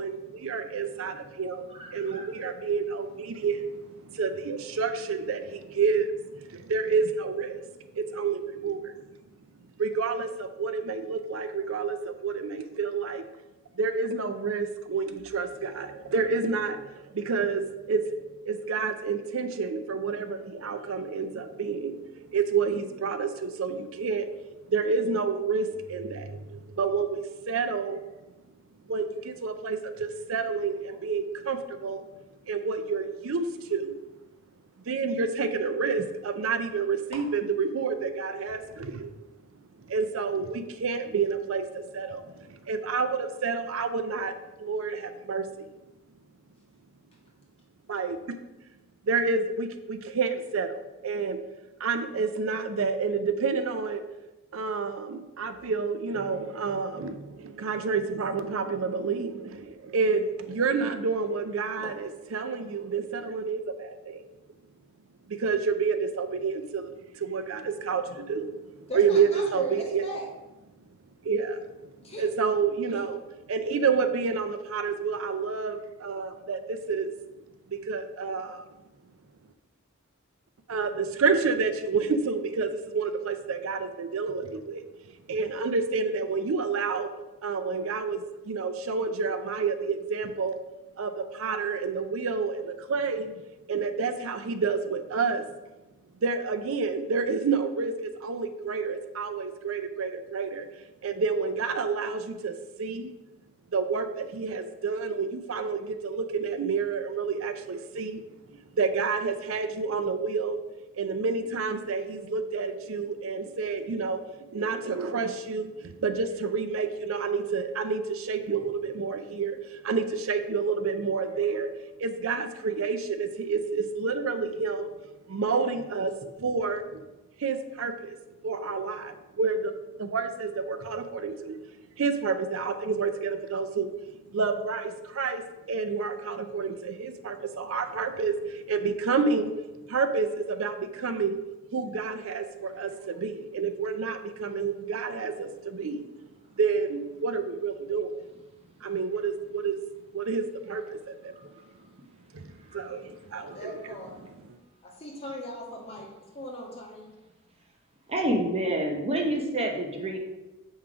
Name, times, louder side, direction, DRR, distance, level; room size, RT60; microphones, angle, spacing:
voice 1, 0.0-1.6 1.9-7.6 7.9-8.9 9.8-13.2 13.8-18.2 18.5-28.0 28.9-32.1 32.5-34.0 34.9-39.1 39.9-44.3 44.6-45.7 47.9-48.4 49.0-51.4 51.8-54.0 54.5-64.2 65.3-66.9 67.1-68.5 68.9-70.0 71.2-71.9 72.2-73.2 73.5-77.1 77.7-78.6 80.7-84.8 85.3-87.1 87.4-90.6 91.0-93.3 93.7-95.5 96.2-100.7 101.0-103.1 103.7-108.2 108.8-110.6 111.0-114.2 114.5-121.7 122.0-124.9 125.3-127.0 127.4-128.2 128.4-129.7 130.0-131.6 132.0-133.9 134.3-135.4 135.7-139.5 139.9-141.4 141.7-146.0 146.6-148.1 148.8-149.8 150.1-151.4 152.3-152.5 152.7-153.9, right 5 dB, 70° right, 9 dB, 0.5 m, -29 dB
voice 2, 1.7-2.2 152.7-152.8 153.5-153.6 158.1-160.2, right 1 dB, 30° right, 2 dB, 0.7 m, -28 dB
voice 3, 68.9-70.3 72.0-72.3 72.9-73.0 153.5-154.2 154.8-156.1 156.3-157.1, equal, 30° left, -4 dB, 1.9 m, -38 dB
7.1 x 3.7 x 4.8 m, 1.0 s
head